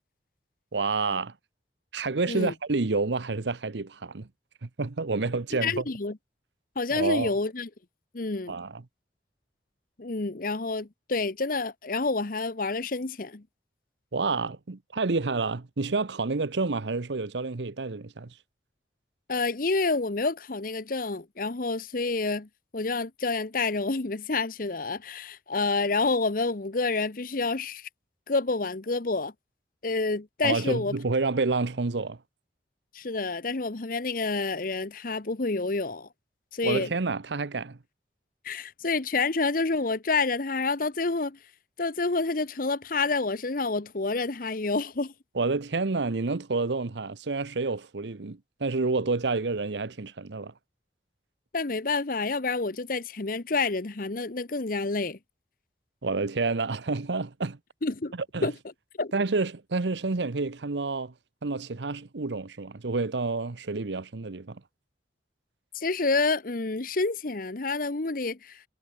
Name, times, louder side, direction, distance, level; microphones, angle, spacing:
voice 1, 0.7-1.3 1.9-4.3 4.6-5.8 6.9-7.3 8.5-8.8 14.1-18.3 30.4-32.2 36.6-37.8 45.3-50.5 56.0-57.6 58.3-58.5 59.1-61.1 61.4-64.6, right 3 dB, 85° right, 0.9 m, -29 dB
voice 2, 5.6-6.2 6.8-7.7 8.1-8.6 10.0-13.4 19.3-27.9 28.3-29.3 29.8-31.0 32.9-36.1 36.5-36.9 38.4-41.4 41.8-45.1 51.5-55.2 57.8-58.1 58.4-58.5 59.0-59.1 65.7-68.6, left 3 dB, 50° left, 1.0 m, -28 dB
head